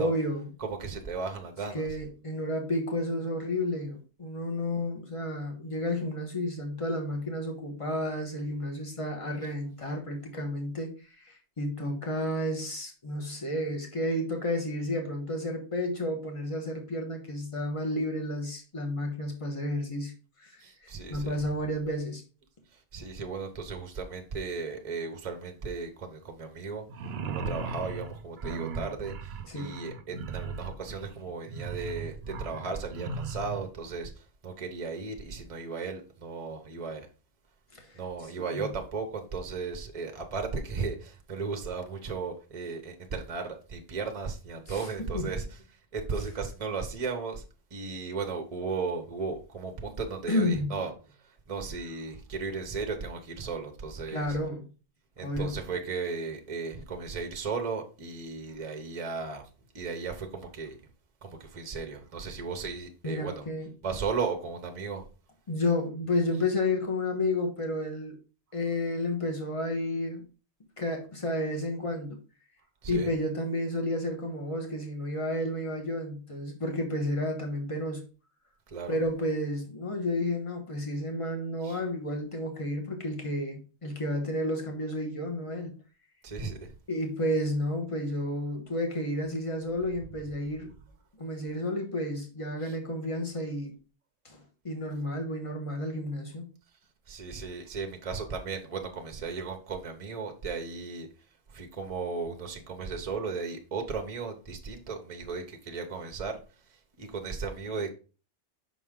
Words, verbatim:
obvio. Como que se te bajan las ganas. Es que en hora pico eso es horrible. Uno no, o sea, llega al gimnasio y están todas las máquinas ocupadas, el gimnasio está a reventar prácticamente y toca, es, no sé, es que ahí toca decidir si de pronto hacer pecho o ponerse a hacer pierna, que está más libre las, las máquinas para hacer ejercicio. Sí, Me ha sí. pasado varias veces. Sí, sí, bueno, entonces justamente, eh, usualmente con, con mi amigo, como trabajaba, íbamos, como te digo, tarde, sí. y en, en algunas ocasiones como venía de, de trabajar, salía cansado, entonces no quería ir, y si no iba él, no iba él. No sí. iba yo tampoco, entonces eh, aparte que no le gustaba mucho eh, entrenar ni piernas ni abdomen, entonces, entonces casi no lo hacíamos, y bueno, hubo, hubo como puntos donde yo dije, no, no, si quiero ir en serio tengo que ir solo, entonces, claro. entonces fue que eh, comencé a ir solo, y de ahí ya, y de ahí ya fue como que, como que fui en serio. No sé si vos seguís, eh, bueno, que... ¿vas solo o con un amigo? Yo, pues yo empecé a ir con un amigo, pero él, él empezó a ir, o sea, de vez en cuando. Sí. Y pues yo también solía ser como vos, que si no iba él, me iba yo, entonces, porque pues era también penoso. Claro. Pero pues, no, yo dije, no, pues si ese man no va, igual tengo que ir porque el que, el que va a tener los cambios soy yo, no él. Sí, sí. Y pues no, pues yo tuve que ir así sea solo y empecé a ir, comencé a ir solo y pues ya gané confianza y, y normal, voy normal al gimnasio. Sí, sí, sí, en mi caso también, bueno, comencé a ir con, con mi amigo, de ahí fui como unos cinco meses solo, de ahí otro amigo distinto me dijo de que quería comenzar, y con este amigo de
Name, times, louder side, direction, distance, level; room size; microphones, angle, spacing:
voice 1, 0.0-0.5 1.7-20.1 20.4-22.2 29.5-29.8 37.7-38.0 38.5-38.7 44.7-44.9 45.1-45.2 50.3-50.7 54.1-54.6 55.2-55.5 63.0-63.7 65.5-68.1 68.5-70.2 70.8-72.2 72.9-78.0 78.9-85.7 86.9-90.7 91.2-93.7 94.2-94.4 94.6-96.4, left 1 dB, 30° left, 1.3 m, -31 dB
voice 2, 0.6-1.9 20.6-21.4 22.9-26.8 27.3-37.1 37.9-45.6 45.9-47.4 47.7-50.9 51.5-54.4 55.2-59.4 59.7-60.8 61.2-63.5 63.8-65.0 72.8-73.1 78.7-79.0 81.6-81.8 86.2-86.7 92.6-92.8 97.1-101.1 101.5-106.4 107.0-107.9, right 4 dB, 35° right, 0.8 m, -35 dB
sound 1, 26.9-33.7, right 4 dB, 65° right, 0.8 m, -37 dB
5.7 x 4.6 x 3.6 m
omnidirectional pair, 1.2 m